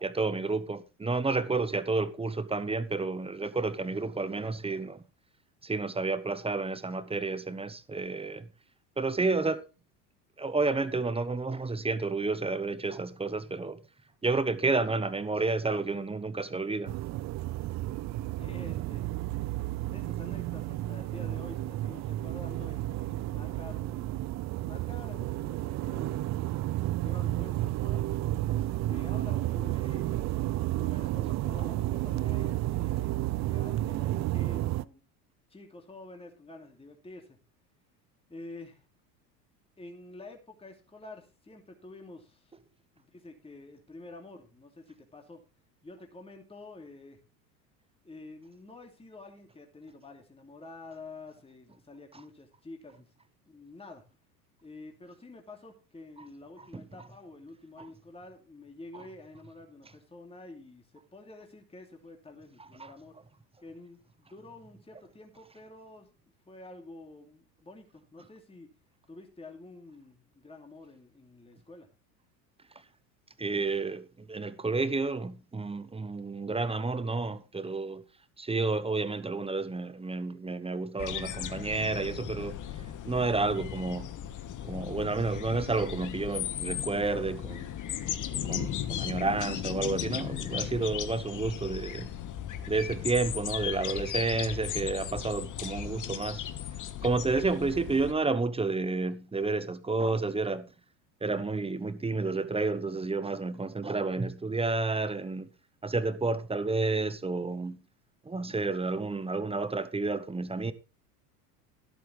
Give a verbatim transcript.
y a todo mi grupo. No, no recuerdo si a todo el curso también, pero recuerdo que a mi grupo al menos sí, no, sí nos había aplazado en esa materia ese mes. Eh, pero sí, o sea, obviamente uno no, no, no se siente orgulloso de haber hecho esas cosas, pero yo creo que queda, ¿no?, en la memoria, es algo que uno nunca se olvida. Chicos jóvenes con ganas de divertirse. Eh, en la época escolar siempre tuvimos, dice que el primer amor, no sé si te pasó. Yo te comento, eh, eh, no he sido alguien que ha tenido varias enamoradas, eh, salía con muchas chicas, nada. Eh, pero sí me pasó que en la última etapa o el último año escolar me llegué a enamorar de una persona y se podría decir que ese fue tal vez mi primer amor, que duró un cierto tiempo, pero fue algo bonito. No sé si tuviste algún gran amor en, en la escuela. Eh, en el colegio, un, un gran amor no, pero sí, obviamente alguna vez me, me, me, me ha gustado alguna compañera y eso, pero no era algo como, como bueno, al menos no es algo como que yo recuerde con, con, con añoranza o algo así, ¿no? Ha sido más un gusto de, de ese tiempo, ¿no? De la adolescencia, que ha pasado como un gusto más. Como te decía al principio, yo no era mucho de, de ver esas cosas, yo era, era muy, muy tímido, retraído, entonces yo más me concentraba en estudiar, en hacer deporte tal vez, o, o hacer algún, alguna otra actividad con mis amigos.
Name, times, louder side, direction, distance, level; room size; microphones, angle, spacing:
voice 1, 0.0-5.0 5.6-8.5 9.0-9.6 10.4-13.8 14.2-17.0 28.5-28.6 56.7-56.8 58.9-59.0 62.8-62.9 73.4-78.0 78.4-82.6 83.1-84.1 84.6-87.7 88.4-92.1 92.7-96.4 97.0-100.7 101.2-105.5 105.8-107.8 108.2-110.7, right 3 dB, 10° right, 0.9 m, -30 dB
sound 1, 16.9-34.8, right 16 dB, 35° right, 0.5 m, -32 dB
voice 2, 18.4-19.1 19.9-26.4 26.8-28.0 28.8-30.2 30.7-35.0 35.5-37.4 38.3-38.9 39.8-42.5 43.0-45.4 45.8-47.2 48.0-53.1 53.5-54.0 54.6-63.1 63.6-66.1 66.5-68.7 69.1-71.9, left 2 dB, 10° left, 2.9 m, -48 dB
sound 2, 81.0-98.1, left 10 dB, 40° left, 1.4 m, -36 dB
12.5 x 11.5 x 3.3 m
hypercardioid pair, 85°, 48 cm